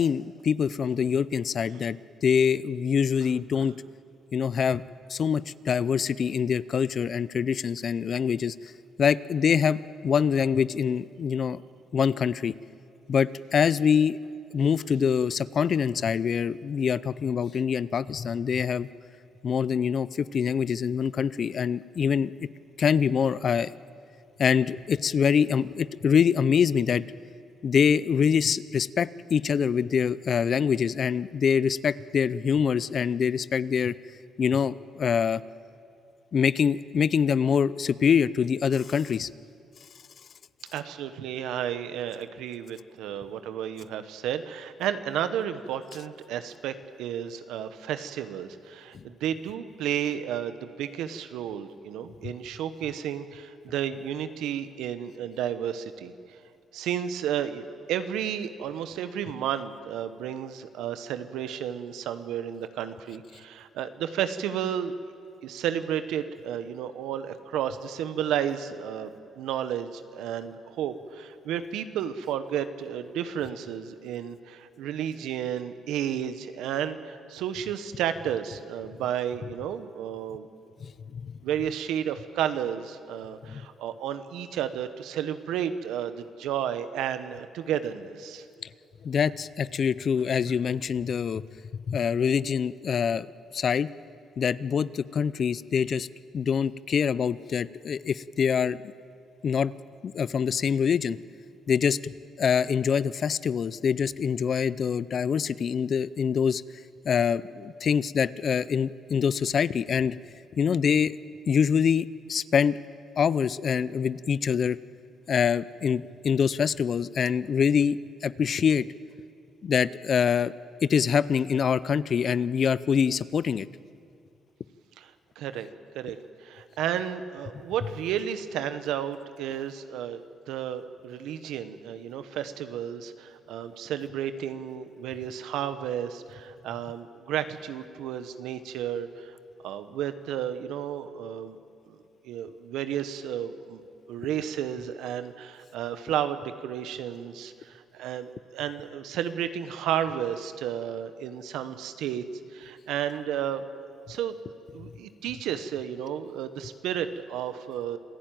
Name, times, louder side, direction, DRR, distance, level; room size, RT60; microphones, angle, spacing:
voice 1, 0.0-3.7 4.3-4.8 5.1-8.7 9.0-9.8 10.0-11.6 11.9-12.5 13.1-14.2 14.5-18.9 19.4-22.3 22.8-23.7 24.4-27.1 27.6-33.9 34.4-35.4 36.3-39.3 80.8-81.4 83.5-83.6 88.6-88.7 89.0-91.5 91.9-93.3 93.5-93.9 94.4-96.1 96.3-98.8 99.4-99.7 100.0-101.2 101.7-106.6 107.0-110.2 110.5-111.2 111.5-112.8 113.2-114.8 115.3-118.9 119.6-120.5 120.8-123.7, left 7 dB, 55° left, 18 dB, 0.6 m, -25 dB
voice 2, 40.7-56.1 56.7-64.9 65.4-80.5 81.4-88.5 125.0-125.1 125.4-125.7 125.9-130.2 130.5-139.4 139.6-141.6 142.2-143.8 144.1-152.2 152.5-154.3 154.7-158.0, right 9 dB, 90° right, 10 dB, 1.1 m, -32 dB
27.0 x 15.0 x 9.2 m, 2.4 s
cardioid pair, 90°, 0 cm